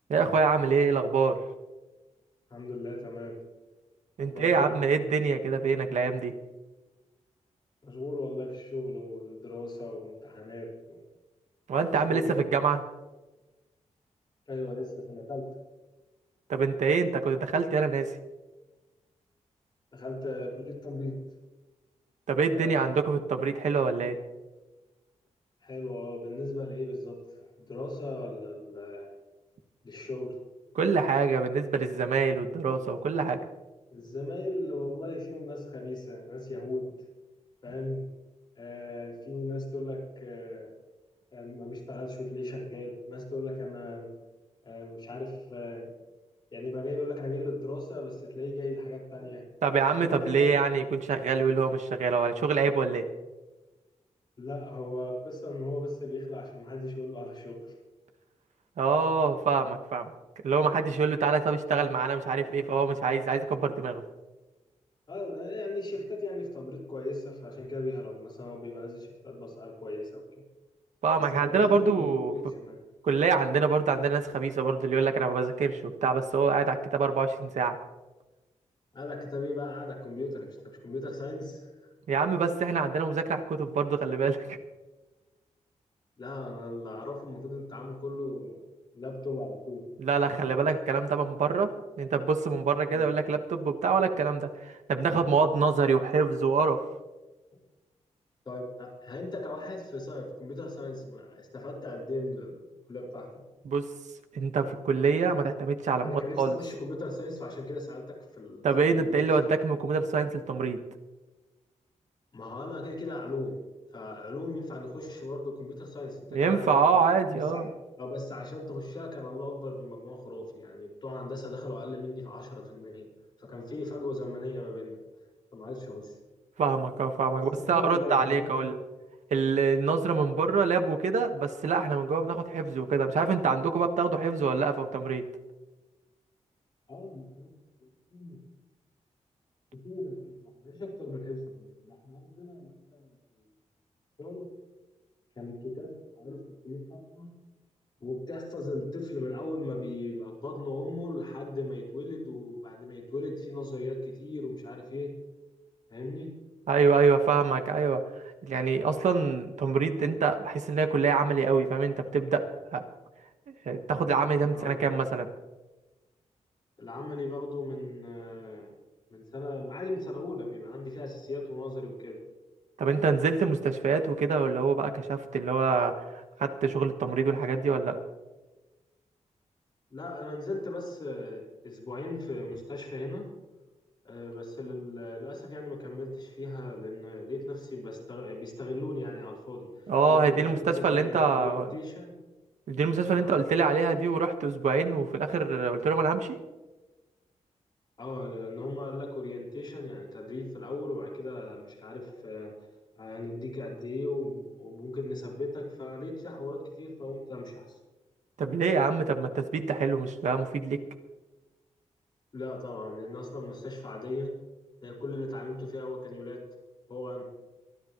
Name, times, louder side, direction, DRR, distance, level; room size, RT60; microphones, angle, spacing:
voice 1, 0.1-1.4 4.2-6.3 11.7-12.8 16.5-18.1 22.3-24.2 30.7-33.4 49.6-53.0 58.8-60.1 60.4-64.0 71.0-72.3 73.0-77.7 82.1-84.6 90.0-91.7 92.0-96.8 103.6-103.8 104.3-106.6 108.6-110.8 116.3-117.7 126.6-128.7 129.3-135.2 156.7-158.0 158.4-162.4 162.7-162.8 163.6-165.3 172.8-178.0 189.9-191.7 192.7-196.4 208.4-210.8, right 5 dB, 75° right, 6 dB, 1.3 m, -26 dB
voice 2, 2.5-3.4 4.2-4.8 7.8-11.0 12.1-12.6 14.5-15.5 19.9-21.2 22.5-23.1 25.6-27.2 27.6-29.2 29.8-30.4 33.9-37.0 37.6-38.1 38.5-40.7 41.3-44.2 44.6-45.9 46.5-49.5 49.9-50.7 54.4-57.7 61.7-61.9 62.4-62.6 65.1-70.4 71.3-72.8 78.9-81.9 86.2-88.6 88.9-89.9 92.9-93.1 98.4-102.6 102.9-103.4 106.0-108.6 108.9-109.5 112.3-113.6 113.9-116.9 117.3-117.7 118.0-123.1 123.4-125.0 125.5-126.2 127.3-128.7 130.2-130.4 136.9-137.5 137.8-138.4 139.7-143.4 144.2-144.5 145.3-147.3 148.0-155.1 155.9-156.3 164.5-164.8 166.8-168.7 169.1-172.2 179.9-183.3 184.0-192.1 193.2-193.4 198.0-202.5 202.9-207.8 212.3-214.4 214.8-216.4 216.9-217.3, left 2 dB, 40° left, -3 dB, 4.9 m, -37 dB
23.5 x 12.5 x 3.1 m, 1.2 s
wide cardioid pair, 170°, 12 cm